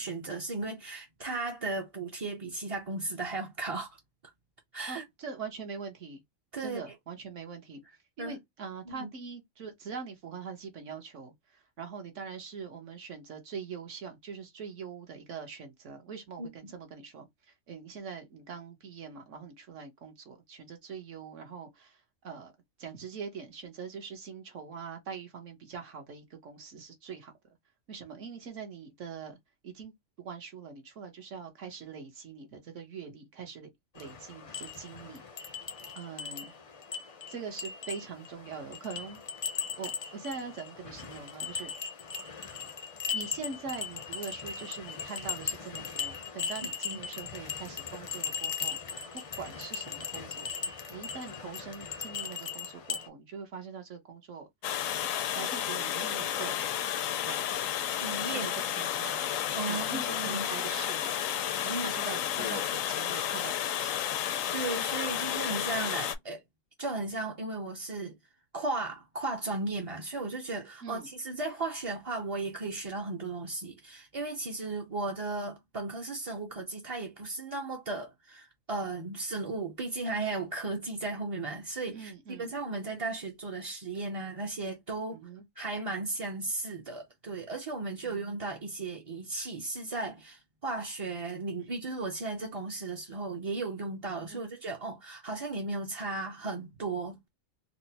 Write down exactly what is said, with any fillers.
选择，是因为它的补贴比其他公司的还要高。哦，这完全没问题，真的对，完全没问题。因嗯为呃，它嗯第一就只要你符合它的基本要求，然后你当然是我们选择最优项，就是最优的一个选择。为什么我会跟嗯这么跟你说？诶，你现在你刚毕业嘛，然后你出来工作，选择最优，然后呃，讲直接一点，选择就是薪酬啊、待遇方面比较好的一个公司是最好的。为什么？因为现在你的已经读完书了，你出来就是要开始累积你的这个阅历，开始累累积你的这经历。嗯，这个是非常重要的。我可能我我现在要怎么跟你形容呢？就是你现在你读的书，就是你看到的是这么多。等到你进入社会开始工作了过后，不管是什么工作，你一旦投身进入那个工作过后，你就会发现到这个工作还是给你那么的历练跟成长。你必须能够适应，你要知道你会让你的经历看到的东西。对，所以就是很像来，呃，就很像，因为我是跨跨专业嘛，所以我就觉得，哦，嗯其实，在化学的话，我也可以学到很多东西。因为其实我的本科是生物科技，它也不是那么的，呃，生物，毕竟还有科技在后面嘛，所以基本嗯嗯上我们在大学做的实验啊，那些都嗯还蛮相似的，对，而且我们就有用嗯到一些仪器是在。化学领域，就是我现在在公司的时候也有用到的所以我嗯。就觉得哦，好像也没有差很多。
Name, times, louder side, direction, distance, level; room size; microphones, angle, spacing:
voice 1, 0.0-4.0 4.7-5.0 6.5-6.8 8.2-8.4 8.9-9.1 16.4-16.7 46.9-47.0 58.0-58.5 59.5-60.5 61.7-61.9 64.5-66.4 66.8-68.2 68.5-85.2 85.6-97.3, right 3 dB, 40° right, 0.5 m, -35 dB
voice 2, 4.9-6.2 6.6-7.8 8.2-22.5 22.8-27.3 27.9-29.4 29.6-29.9 30.2-33.7 33.9-35.6 35.9-36.5 37.3-39.2 39.8-41.7 43.1-48.8 49.1-50.5 50.9-54.5 55.3-56.6 57.2-57.7 58.3-59.3 59.7-61.2 61.6-64.0 70.8-71.1 81.9-82.5 85.1-85.4 88.0-88.4 94.2-94.4, right 5 dB, 65° right, 1.3 m, -43 dB
sound 1, 34.0-53.1, left 6 dB, 45° left, 0.4 m, -38 dB
Water, 54.6-66.1, left 10 dB, 80° left, 1.0 m, -32 dB
4.2 x 2.0 x 2.8 m
omnidirectional pair, 1.4 m